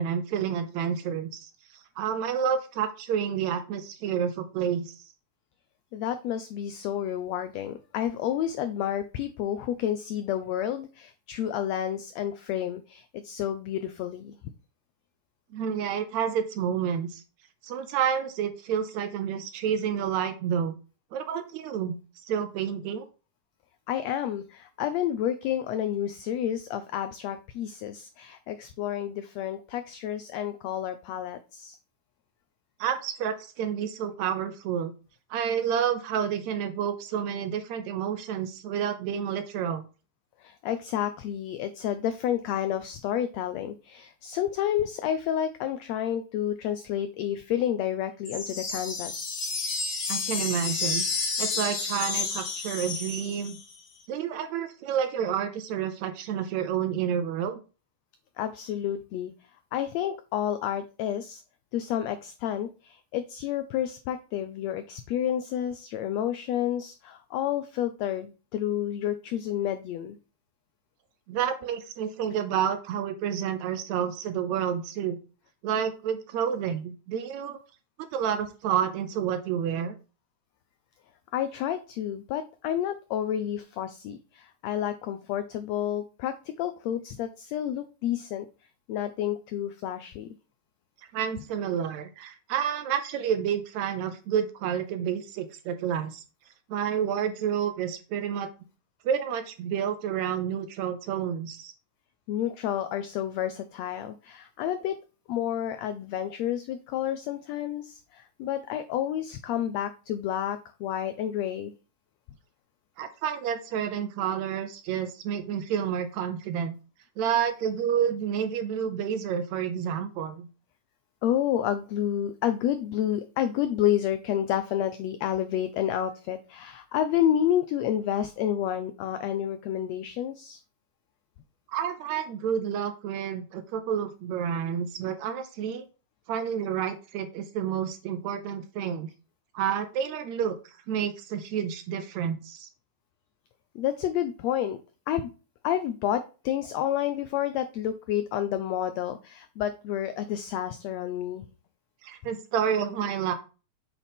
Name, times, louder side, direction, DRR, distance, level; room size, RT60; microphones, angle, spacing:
voice 1, 0.0-5.1 15.5-17.2 17.6-20.8 21.1-23.1 32.8-34.9 35.3-39.8 50.1-53.6 54.1-57.6 71.3-75.2 75.6-77.6 78.0-79.9 91.1-96.2 96.7-98.5 99.1-101.7 113.0-116.8 117.2-120.5 131.7-135.9 136.3-139.1 139.5-142.7 152.0-153.3, right 8 dB, 75° right, 9 dB, 1.8 m, -29 dB
voice 2, 5.9-14.4 23.9-31.8 40.4-49.4 58.4-59.3 59.7-61.4 61.7-70.2 81.3-88.5 88.9-90.3 102.3-105.0 105.3-111.7 121.2-130.6 143.7-144.8 145.1-145.3 145.6-151.5, left 10 dB, 85° left, 10 dB, 1.5 m, -30 dB
sound 1, 48.3-53.7, left 4 dB, 55° left, 2.9 m, -31 dB
8.3 x 4.3 x 3.5 m, 0.33 s
omnidirectional pair, 3.6 m